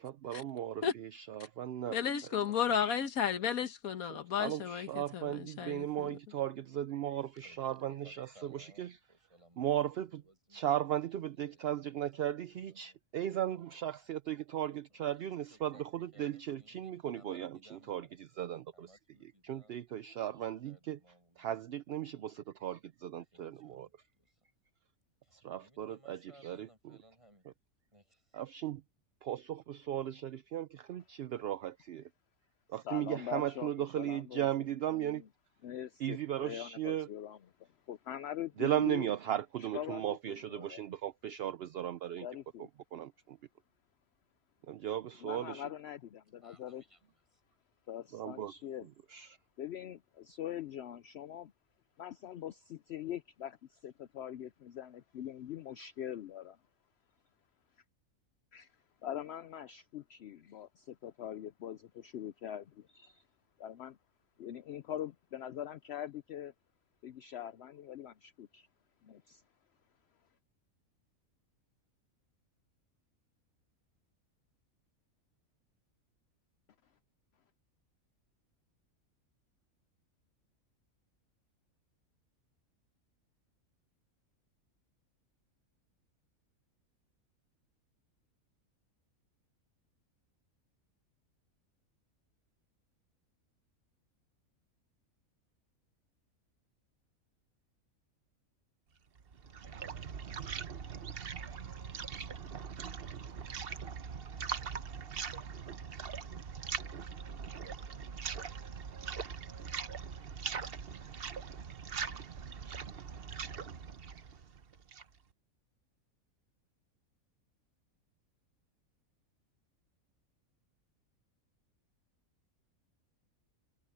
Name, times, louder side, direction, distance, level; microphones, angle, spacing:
voice 1, 0.0-2.0 4.1-9.0 9.6-10.2 10.5-18.9 19.4-21.0 21.4-23.9 25.3-27.0 28.3-28.8 29.2-32.1 32.7-35.2 36.0-37.1 38.6-42.3 42.6-43.4 44.7-45.7 48.1-48.5 49.1-49.4, right 11 dB, 60° right, 0.6 m, -36 dB
voice 2, 1.9-6.1, left 8 dB, 80° left, 1.5 m, -33 dB
voice 3, 7.4-13.0 14.9-19.8 20.3-21.8 23.3-24.5 25.2-27.5 27.9-28.4 46.4-47.4, right 1 dB, 20° right, 8.2 m, -64 dB
voice 4, 32.8-34.5 34.9-35.3 35.6-39.1 39.6-40.2 40.5-40.8 42.2-42.7 45.2-46.8 47.9-48.9 49.6-51.5 52.0-56.6 58.5-58.7 59.0-63.2 63.6-64.0 64.4-66.5 67.0-68.7 69.0-69.4, left 11 dB, 60° left, 0.7 m, -43 dB
sound 1, 99.2-115.2, right 6 dB, 45° right, 1.0 m, -41 dB
omnidirectional pair, 1.5 m